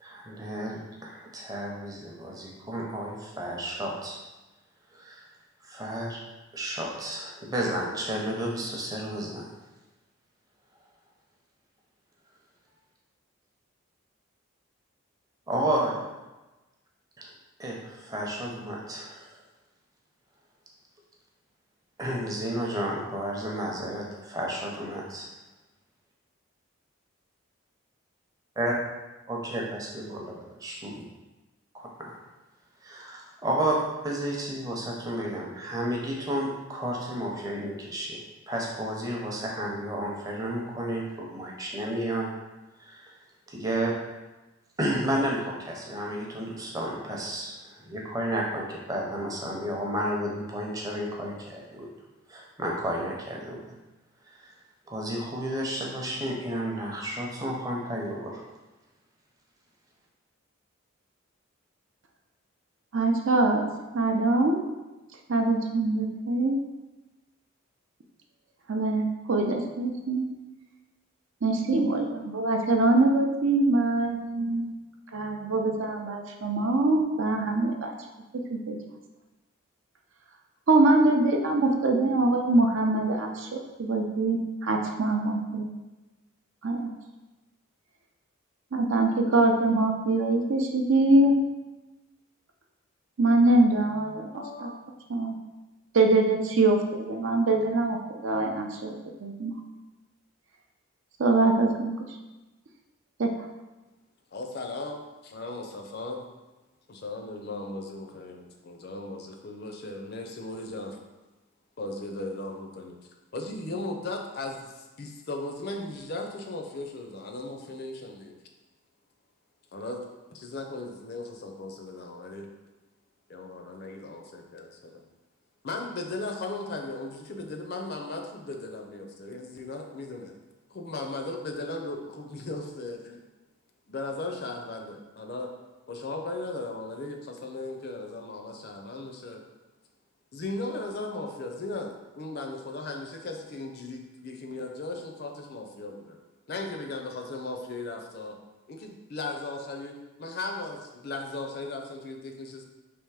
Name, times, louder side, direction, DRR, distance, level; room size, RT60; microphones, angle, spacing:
voice 1, 0.0-4.2 4.9-5.3 5.6-6.2 6.5-9.5 15.5-16.0 17.2-17.3 17.6-19.4 22.0-25.3 28.6-28.7 29.3-31.0 31.7-32.2 32.8-38.2 38.5-42.3 42.8-43.1 43.5-43.9 44.8-51.9 52.3-53.6 54.3-54.5 54.9-58.4, right 1 dB, 15° right, -2 dB, 0.6 m, -32 dB
voice 2, 62.9-63.6 63.9-64.6 65.3-66.6 68.7-70.2 71.4-74.8 75.1-77.9 78.5-78.8 80.7-83.5 83.8-85.7 86.6-86.9 88.7-91.4 93.2-94.7 95.1-95.3 95.9-98.9 99.2-99.5 101.2-102.0 103.2-103.3, right 2 dB, 65° right, 3 dB, 0.5 m, -23 dB
voice 3, 94.3-94.8 104.3-106.2 106.9-111.0 111.8-113.0 113.3-118.3 119.7-120.0 120.3-122.5 123.3-125.0 125.6-130.3 130.7-133.2 133.9-135.5 135.9-139.4 140.3-146.2 146.5-148.4 148.7-152.6, left 2 dB, 45° left, 3 dB, 0.5 m, -37 dB
3.5 x 3.0 x 4.7 m, 1.1 s
head